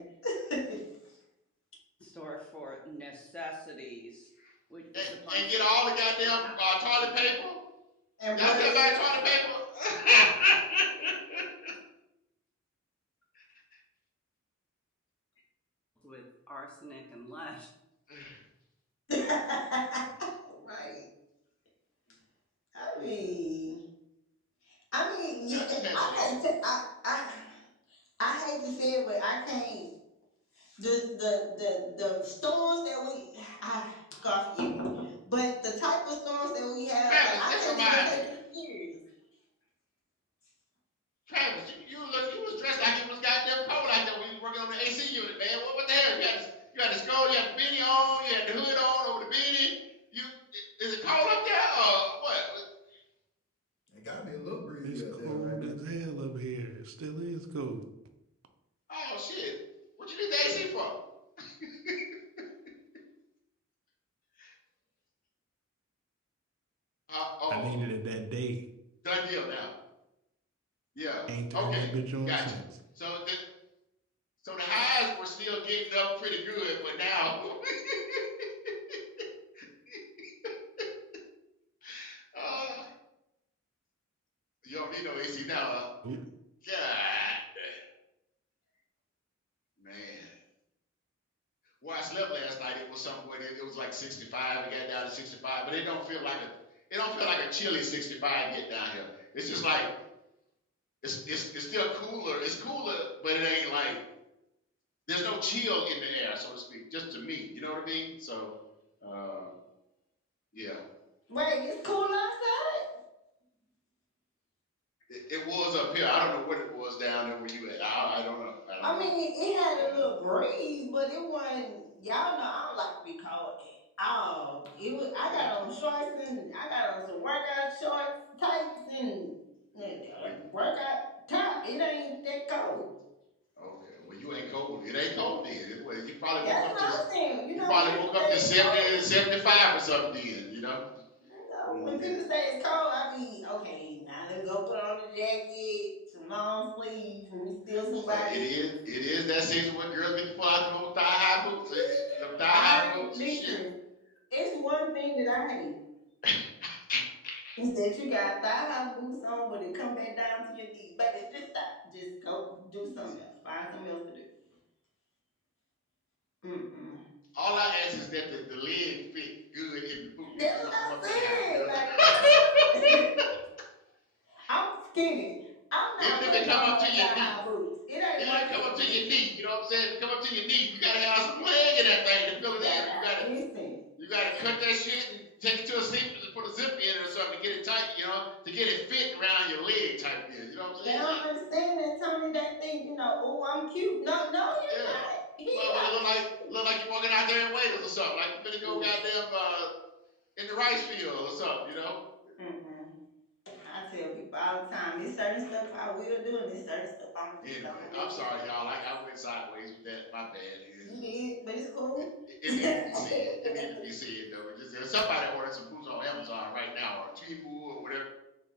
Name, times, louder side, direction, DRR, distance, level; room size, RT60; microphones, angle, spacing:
voice 1, 0.2-0.9 8.2-8.9 19.1-21.1 22.7-23.8 24.9-27.6 28.2-29.9 30.6-39.0 111.3-112.9 118.8-129.3 129.7-132.9 136.4-139.0 141.3-148.5 152.5-153.7 154.3-155.8 157.6-164.2 166.4-167.0 170.2-172.3 172.9-173.1 174.3-179.0 182.6-183.8 184.3-184.4 187.1-187.2 190.8-195.9 196.4-196.5 198.6-198.9 202.4-202.9 203.5-208.5 210.8-212.1 212.5-213.6, equal, 80° left, -2 dB, 1.1 m, -32 dB
voice 2, 2.0-4.3 4.7-5.7 6.2-6.6 7.0-7.1 16.0-17.7, equal, 5° left, -1 dB, 0.5 m, -44 dB
voice 3, 4.9-7.6 8.4-11.7 18.1-18.4 25.5-26.3 37.1-38.0 41.3-46.5 46.7-49.7 50.1-52.6 58.9-59.5 60.1-60.9 61.4-62.0 67.1-67.8 69.0-69.7 71.0-71.3 71.5-71.9 72.3-72.4 73.0-73.4 74.4-78.5 78.9-79.0 79.6-80.6 81.8-82.9 84.6-85.9 86.6-87.9 89.8-90.3 91.8-96.5 96.9-99.0 99.3-99.9 101.0-104.0 105.1-108.5 109.0-109.5 110.5-110.8 115.1-118.9 125.3-125.4 129.8-130.3 133.6-136.5 136.8-137.0 137.7-140.8 141.7-142.2 148.1-151.8 152.4-153.6 156.2-157.6 162.9-163.1 167.3-170.3 170.7-170.8 171.1-173.0 174.4-174.5 176.0-177.3 178.2-183.2 184.0-188.2 188.5-191.0 194.7-195.0 195.6-196.2 196.5-199.7 200.4-202.0 207.4-210.9 212.4-212.7 213.1-213.2 213.5-213.6 214.0-218.0, left 2 dB, 45° left, 0 dB, 0.8 m, -30 dB
voice 4, 53.9-55.8 74.7-75.0 151.6-152.8 172.2-172.3, left 1 dB, 60° left, -2 dB, 1.0 m, -37 dB
voice 5, 54.8-57.9 67.5-68.6 71.3-72.6 86.0-86.2, right 3 dB, 85° right, 7 dB, 0.5 m, -36 dB
4.0 x 2.6 x 3.3 m, 0.85 s
head